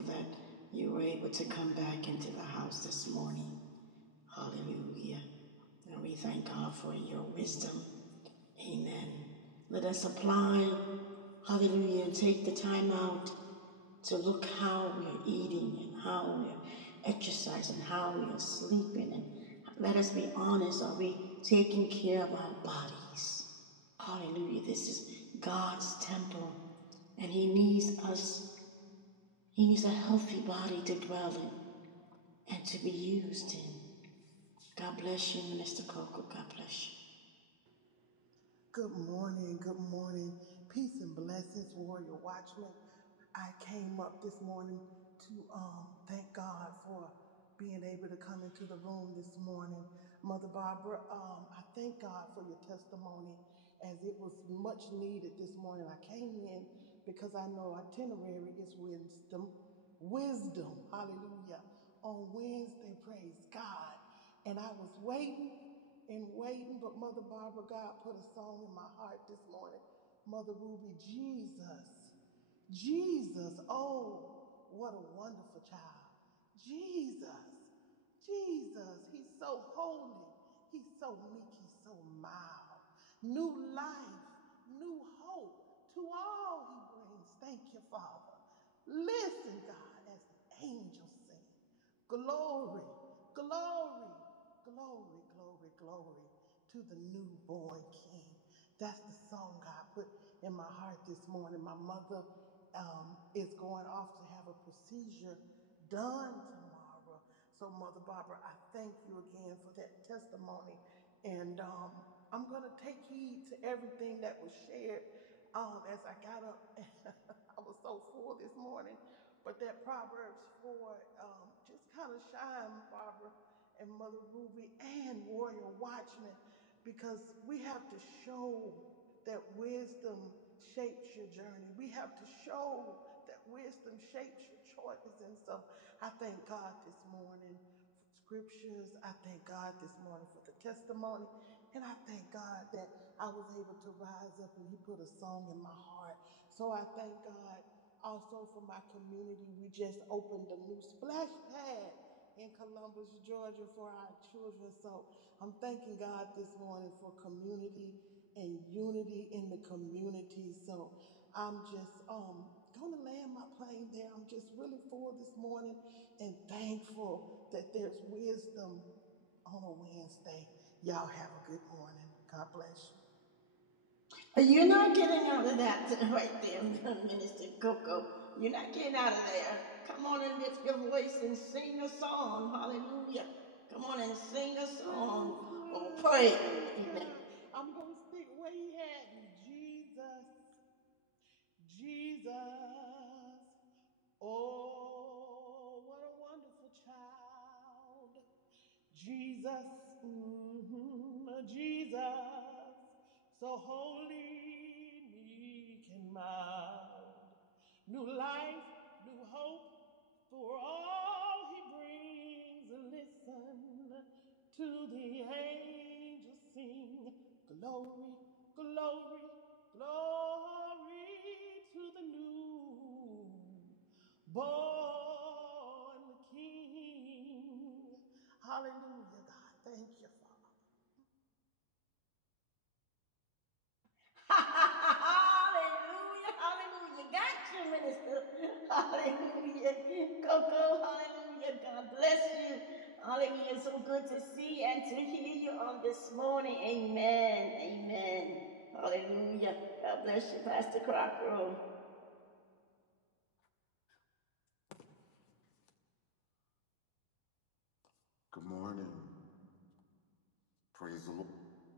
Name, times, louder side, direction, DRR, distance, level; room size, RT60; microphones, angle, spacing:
voice 1, 0.0-3.6 4.3-5.2 5.8-7.9 8.6-9.2 9.7-10.8 11.4-13.2 14.0-21.1 21.4-23.4 24.0-26.5 27.2-28.4 29.5-31.6 32.5-33.8 34.6-36.9 174.1-178.0 178.4-183.2 183.7-185.3 185.7-186.4 186.8-187.0 234.3-248.4 248.7-251.6, right 2 dB, 55° right, 0 dB, 1.4 m, -34 dB
voice 2, 37.7-44.8 45.2-47.1 47.6-59.5 60.0-65.5 66.1-69.8 70.3-72.1 72.7-74.3 74.7-76.1 76.5-77.5 78.2-80.3 80.7-84.2 84.7-85.5 86.0-88.4 88.9-90.2 90.5-91.5 92.1-92.9 93.4-94.2 94.6-96.3 96.7-102.3 102.7-105.4 105.8-112.0 112.3-117.2 117.6-123.3 123.7-128.8 129.3-130.3 130.6-133.0 133.3-137.6 138.3-147.6 148.0-151.9 152.4-158.0 158.4-167.2 167.5-168.8 169.5-174.0 184.8-190.3 191.2-193.4 194.2-198.2 198.5-199.7 200.0-202.8 203.1-207.3 207.6-208.6 209.0-209.6 210.3-214.0 214.5-217.1 217.5-218.2 218.6-219.3 219.7-230.5, right 7 dB, 70° right, 7 dB, 1.9 m, -46 dB
voice 3, 258.3-259.1 260.7-261.2, left 9 dB, 70° left, 5 dB, 2.5 m, -46 dB
30.0 x 18.5 x 8.3 m, 2.3 s
omnidirectional pair, 4.0 m